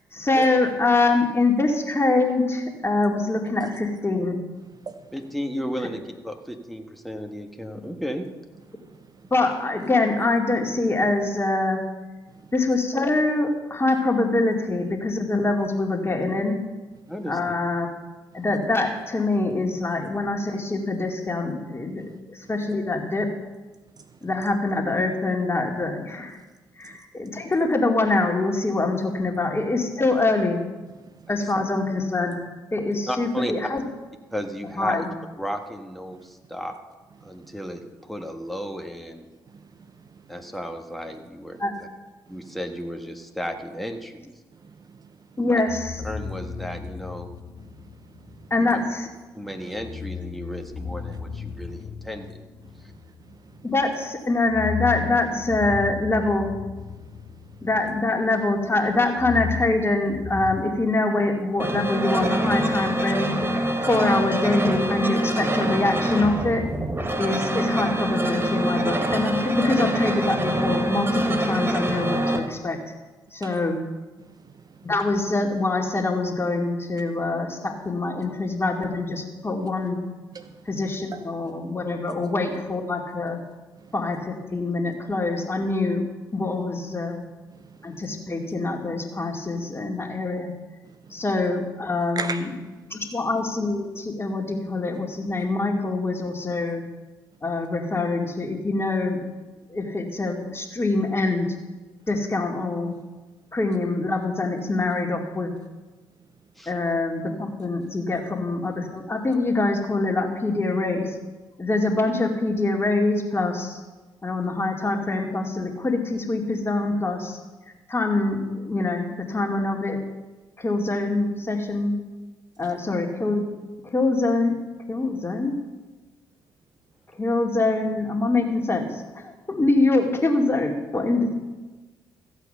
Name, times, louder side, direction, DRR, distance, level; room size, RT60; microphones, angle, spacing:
voice 1, 0.1-4.3 9.3-11.8 12.5-16.6 17.3-17.9 18.3-23.3 24.2-26.4 26.8-30.6 31.3-32.4 32.7-33.8 34.8-35.1 41.6-41.7 45.4-46.0 48.5-49.1 53.6-56.5 57.6-66.6 67.2-72.9 73.3-73.8 74.8-80.0 80.7-83.4 83.9-86.0 86.3-87.2 87.8-90.5 91.1-92.5 92.9-96.8 97.4-99.2 99.7-101.5 102.1-102.9 103.5-105.5 106.7-111.1 111.6-113.8 114.2-117.4 117.9-120.0 120.6-121.9 122.6-123.5 123.9-124.6 124.9-125.5 127.2-131.3, left 2 dB, 25° left, 2 dB, 2.4 m, -24 dB
voice 2, 5.1-8.3 17.1-17.4 31.3-31.5 33.1-33.5 34.3-35.1 35.4-36.7 37.2-39.3 40.3-41.6 42.3-44.3 45.4-45.6 46.0-47.3 48.6-48.8 49.3-52.5 52.8-52.9 106.5-106.7, equal, ahead, 4 dB, 1.7 m, -34 dB
voice 3, 39.5-40.3 44.5-45.4 47.7-48.5 49.6-49.7 51.1-51.2 51.7-51.8 52.6-53.6 56.9-57.3 57.5-57.7 73.4-73.6 74.2-74.9 80.3-80.6 81.1-81.2 83.8-83.9 87.5-88.0 90.9-91.2 92.2-92.5, right 4 dB, 40° right, 9 dB, 0.8 m, -41 dB
sound 1, 45.7-48.6 49.7-53.6 54.3-58.4 58.7-60.6, left 6 dB, 65° left, 1.4 m, -35 dB
sound 2, 61.6-72.4, right 1 dB, 25° right, 1.6 m, -25 dB
14.5 x 8.2 x 5.6 m, 1.2 s
hypercardioid pair, 45°, 10 cm